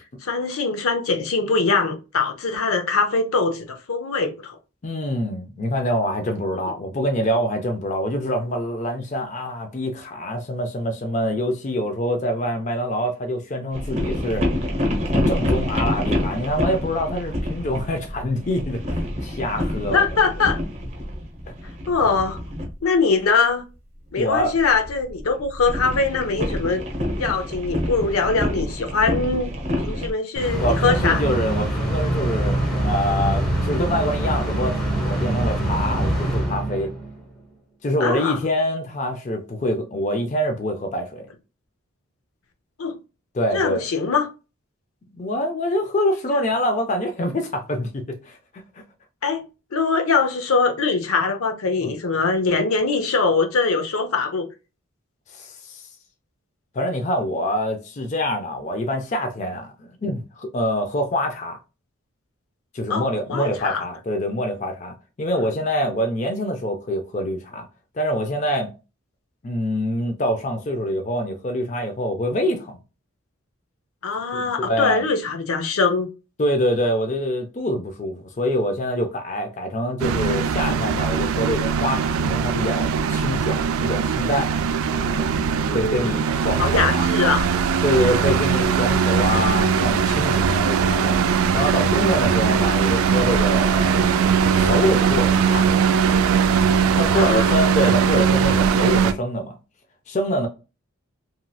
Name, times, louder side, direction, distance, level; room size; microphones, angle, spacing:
voice 1, 0.2-4.6 6.5-6.7 19.9-20.6 21.9-22.4 22.8-23.6 24.1-26.8 27.2-29.5 29.8-31.2 38.0-38.4 42.8-43.0 43.5-44.3 46.3-46.5 49.2-49.4 49.7-54.5 62.9-63.0 63.3-63.8 74.0-76.1 84.9-86.2 86.6-87.5 96.9-97.5, left 4 dB, 85° left, 0.6 m, -22 dB
voice 2, 4.8-14.5 15.1-20.0 21.5-21.6 24.2-24.5 30.5-36.9 37.8-41.3 43.3-43.9 45.2-48.4 48.8-48.9 51.8-51.9 55.3-55.8 56.7-61.6 62.7-67.7 67.9-68.7 69.4-72.8 74.3-75.0 76.4-84.5 85.0-85.3 85.7-87.1 87.8-91.2 91.5-94.1 94.5-95.7 97.0-99.5 100.1-100.5, equal, 35° left, 0.4 m, -25 dB
sound 1, 13.7-22.7 24.3-30.1, left 1 dB, 30° right, 0.7 m, -27 dB
sound 2, 30.4-37.2, right 1 dB, ahead, 0.8 m, -24 dB
sound 3, 80.0-99.1, right 6 dB, 80° right, 0.3 m, -20 dB
2.9 x 2.8 x 2.2 m
head